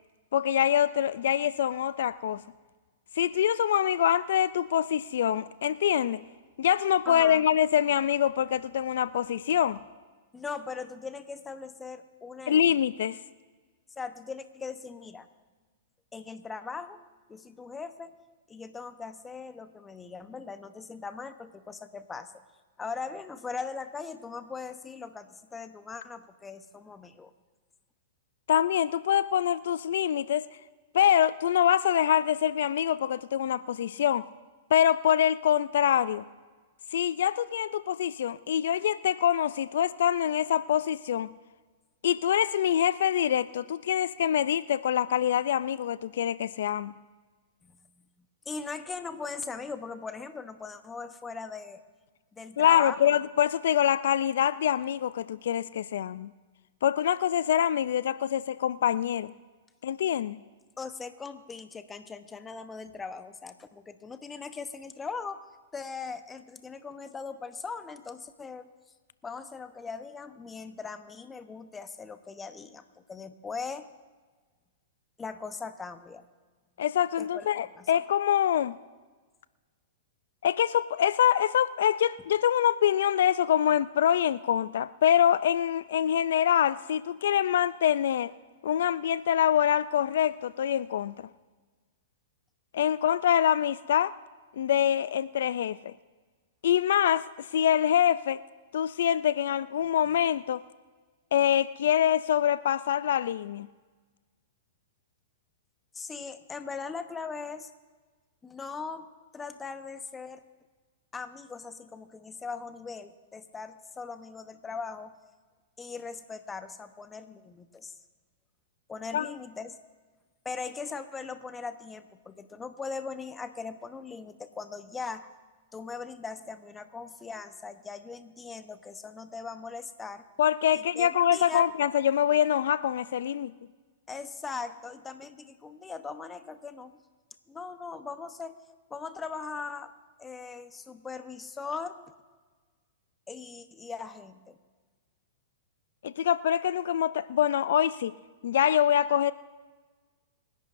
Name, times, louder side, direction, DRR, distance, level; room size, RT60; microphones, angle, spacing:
voice 1, 0.3-2.4 3.2-6.2 6.6-9.8 12.5-13.2 28.5-30.5 30.9-34.3 34.7-36.2 36.9-41.3 42.0-46.9 52.6-56.3 56.8-59.3 59.8-60.4 76.8-78.8 80.4-88.3 88.6-91.1 92.7-94.2 94.6-95.9 96.6-98.4 98.7-100.6 101.3-103.7 119.1-119.3 130.4-133.5 146.0-148.2 148.4-149.3, left 10 dB, 75° left, 17 dB, 0.3 m, -25 dB
voice 2, 7.1-7.4 10.3-12.8 14.0-15.3 16.1-17.0 17.3-18.2 18.5-22.3 22.8-27.3 47.6-47.8 48.5-51.8 52.3-53.2 60.8-65.4 65.7-68.7 69.2-73.9 75.2-76.2 77.2-77.5 77.7-77.9 105.9-107.7 108.4-109.1 109.3-110.4 111.1-115.2 115.8-118.0 118.9-119.8 120.4-125.3 125.7-130.2 130.7-131.7 134.1-136.9 137.5-138.6 138.9-139.9 140.2-142.0 143.3-144.6, left 5 dB, 15° left, 10 dB, 0.9 m, -40 dB
28.0 x 11.0 x 2.6 m, 1.4 s
hypercardioid pair, 125°, 0 cm